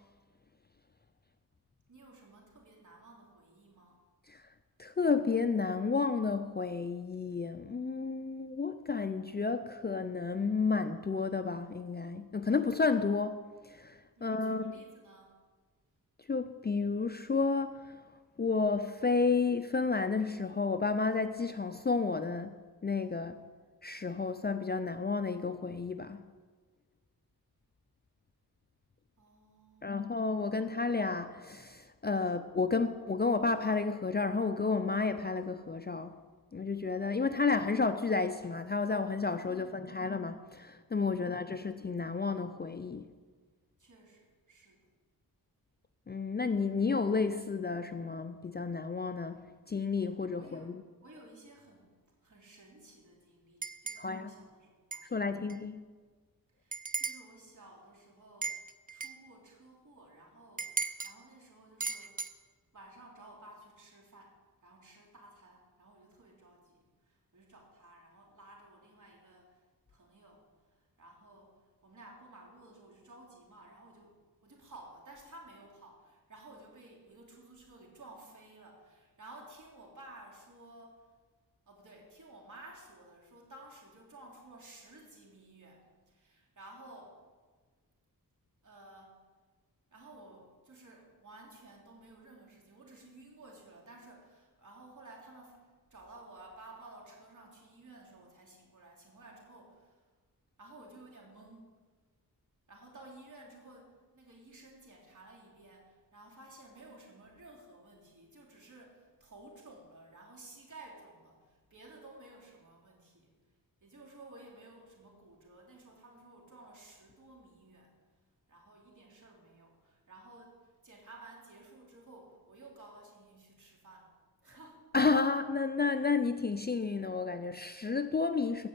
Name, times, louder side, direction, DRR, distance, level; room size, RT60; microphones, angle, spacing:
voice 1, 1.9-4.0 14.2-15.4 29.2-30.2 39.4-40.2 43.8-44.9 50.3-51.9 52.2-55.4 56.6-58.6 58.9-62.2 62.7-64.4 64.6-69.6 69.9-70.4 70.7-81.0 81.7-87.2 88.6-89.2 89.9-100.0 100.6-101.8 102.7-113.3 113.8-117.9 118.5-124.1 124.4-124.9, right 2 dB, 55° right, -1 dB, 3.0 m, -55 dB
voice 2, 4.8-13.4 13.7-14.6 16.3-18.0 18.4-22.5 22.8-23.4 23.8-26.2 29.8-36.1 36.5-43.0 46.1-49.4 49.7-50.8 54.0-54.3 55.1-55.8 124.9-128.7, left 4 dB, 25° left, 10 dB, 0.4 m, -31 dB
sound 1, 53.6-54.1 54.9-55.1 55.5-55.6 56.7-57.3 58.4-59.2 60.6-61.1 61.8-62.3, right 4 dB, 20° right, 0.5 m, -37 dB
15.0 x 5.2 x 8.1 m, 1.4 s
wide cardioid pair, 85°, 37 cm